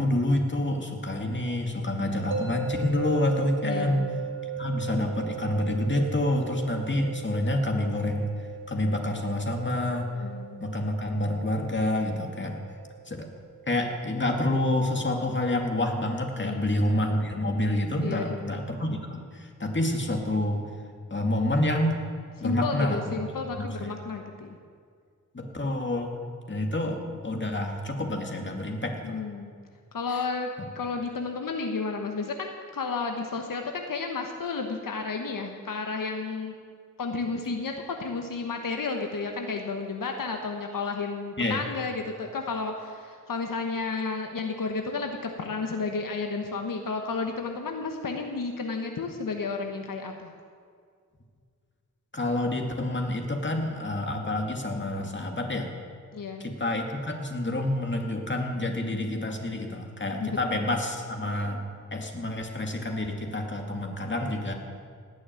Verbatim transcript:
dulu itu suka ini, suka ngajak aku mancing dulu waktu weekend. Iya. Kita bisa dapat ikan gede-gede tuh, terus nanti sorenya kami goreng, kami bakar sama-sama, makan-makan bareng keluarga gitu kayak se- kayak nggak perlu sesuatu hal yang wah banget kayak beli rumah, beli mobil gitu, nggak Iya. nggak perlu gitu. Tapi sesuatu uh, momen yang Simple bermakna gitu, lah simple tapi menurut saya. bermakna gitu ya. Betul. Dan itu udah cukup bagi saya, udah berimpact gitu lah. Hmm. Kalau kalau di teman-teman nih gimana Mas? Biasanya kan kalau di sosial tuh kan kayaknya Mas tuh lebih ke arah ini ya, ke arah yang kontribusinya tuh kontribusi material gitu ya kan kayak bangun jembatan atau nyekolahin Iya, iya. tetangga gitu tuh. Kok kalau kalau misalnya yang di keluarga tuh kan lebih ke peran sebagai ayah dan suami. Kalau kalau di teman-teman Mas pengen dikenangnya tuh sebagai orang yang kayak apa? Kalau di teman itu kan uh, apalagi sama sahabat ya, Iya, kita itu kan cenderung menunjukkan jati diri kita sendiri gitu. Kayak kita betul. bebas sama eks- mengekspresikan diri kita ke teman. Kadang juga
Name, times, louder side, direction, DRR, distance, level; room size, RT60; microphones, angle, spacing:
voice 1, 0.0-4.1 4.6-8.3 8.7-10.1 10.6-12.6 13.1-13.3 13.7-20.6 21.1-22.0 22.4-23.2 23.5-23.9 25.3-26.1 26.5-29.2 41.4-41.6 52.1-55.7 56.4-61.6 61.9-64.5, left 1 dB, 35° left, 3 dB, 2.1 m, -28 dB
sound 1, 2.3-15.4, right 7 dB, 70° right, 3.0 m, -39 dB
voice 2, 3.6-4.1 10.1-10.6 16.4-16.9 18.0-18.4 22.4-24.6 29.0-29.5 29.9-30.5 30.7-36.5 37.0-50.3 56.1-56.5 60.2-60.3 64.1-64.2, left 4 dB, 80° left, 4 dB, 1.2 m, -32 dB
18.0 x 6.4 x 9.0 m, 2.1 s
wide cardioid pair, 75°, 33 cm